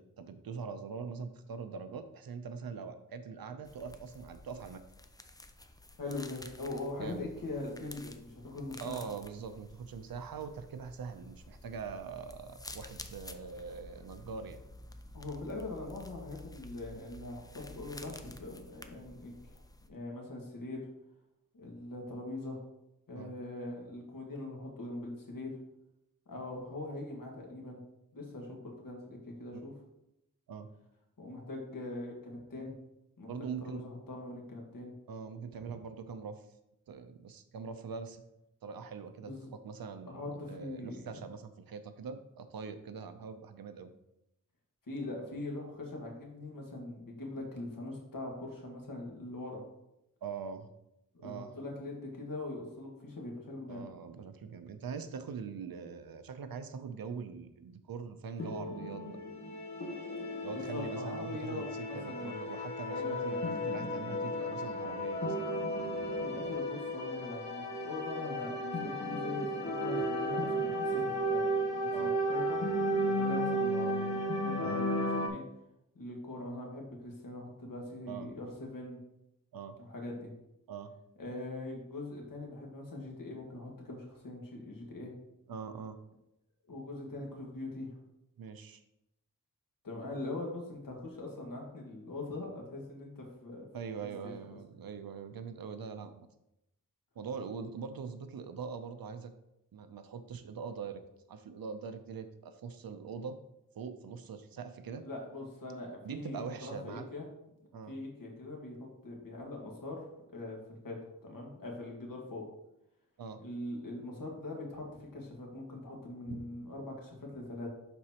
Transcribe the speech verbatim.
طب بتدوس على زرار مثلا تختار الدرجات بحيث ان انت مثلا لو قاعد القعده تقف اصلا على تقف على المكتب. حلو كده. هو حاجه ايكيا مش هتاخد مساحه. اه بالظبط، ما تاخدش مساحه وتركيبها سهل، مش محتاجه واحد نجار يعني. هو في الاغلب معظم الحاجات اللي هحطها تقول نفس يعني يعني مثلا السرير، الترابيزه، الكومودين اللي بنحطه جنب السرير، او هو هيجي معاه تقريبا. لسه هشوف برضه كنسل ايكيا كده اشوف. اه ومحتاج كنبتين برضه ممكن احطها ما بين الكنبتين. اه ممكن تعملها برضه كام رف، بس كام رف بقى بس بطريقه حلوه كده، تخبط مثلا احط في لوح خشب مثلا في الحيطه كده قطايط كده، هيبقى جامد قوي. في لا في لوح خشب عاجبني، مثلا بيجيب لك الفانوس بتاع بورشه مثلا اللي ورا، اه يحط اه لك ليد كده ويوصلك فيشه، بيبقى شكله جامد. اه بيبقى شكله جامد. انت عايز تاخد ال... شكلك عايز تاخد جو الديكور، فاهم؟ جو عربيات بقى، لو تخلي بالظبط، مثلا ممكن تاخد عربيات موتوسيكل مثلا. ديكور، وحتى الرسومات الجرافيتي اللي عايز تعملها دي تبقى مثلا عربيه مثلا او لا، من الاخر بص اقول لك على حاجه. الاوضه انا بالنسبه لي كل زاويه في الاوضه هخليها مثلا متخصصه في الحاجه. مثلا اه الحيطه هخليها مثلا بالعربيات، الحيطه اه هخليها مثلا ايه للكوره. مثلا بحب كريستيانو، احط بقى اه سي ار سبعة اه والحاجات دي. اه آه، جزء تاني بحب مثلا جي تي ايه، ممكن احط كام شخصيه من جي تي ايه. اه اه وجزء تاني كول اوف ديوتي. ماشي. تمام، اللي هو بص انت هتخش اصلا عن الاوضه هتحس ان انت في في ايوه بلاي ايوه ستيشن ايوه اصلا. ايوه ايوه جامد قوي ده. لا عامة موضوع برضه تظبيط الاضاءه برضه عايزك ما, ما تحطش اضاءه دايركت. عارف الاضاءه الدايركت دي اللي تبقى في نص الاوضه فوق في نص السقف كده، لا بص، انا دي بتبقى في كنت وحشه رايح في معاك. ايكيا. في اه ايكيا كده بيحط بيعلق مسار آه، في الحيطه، تمام، آه، في الجدار فوق. اه ال- المسار ده بيتحط فيه كشافات، ممكن تحط من اربع كشافات لثلاثة.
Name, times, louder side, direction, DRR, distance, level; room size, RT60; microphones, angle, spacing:
voice 1, 0.0-4.8 7.0-7.3 8.8-14.6 23.1-23.3 30.5-30.7 33.3-33.9 35.1-36.4 36.9-38.2 38.6-43.9 50.2-50.7 51.2-51.6 53.7-59.2 60.4-66.4 71.9-72.2 74.6-74.8 78.1-78.3 79.5-79.8 80.7-80.9 85.5-86.0 88.4-88.8 93.7-96.3 97.2-99.3 99.7-101.0 101.3-103.4 103.7-105.0 106.0-107.1 107.7-107.9 113.2-113.4 116.3-116.4, right 6 dB, 85° right, 9 dB, 0.6 m, -43 dB
sound 1, 3.6-19.9, left 2 dB, 10° left, 0.5 m, -51 dB
voice 2, 6.0-9.1 15.1-19.6 19.9-20.8 21.5-22.6 23.1-25.5 26.3-27.8 28.1-29.7 31.2-32.7 33.2-33.3 33.6-34.9 39.2-39.5 40.1-41.2 44.9-49.6 51.2-53.9 60.5-62.4 62.9-63.4 66.2-72.6 73.1-75.4 75.9-79.0 79.9-80.3 81.2-85.1 86.7-88.0 89.8-93.7 94.0-94.3 105.0-107.3 107.9-110.0 110.3-111.0 111.2-112.5 113.4-117.7, left 2 dB, 70° left, 0 dB, 1.9 m, -42 dB
Relaxing Short Music, 58.4-75.3, equal, 55° left, 1.2 m, -34 dB
11.5 x 4.2 x 2.9 m, 0.86 s
wide cardioid pair, 90°, 34 cm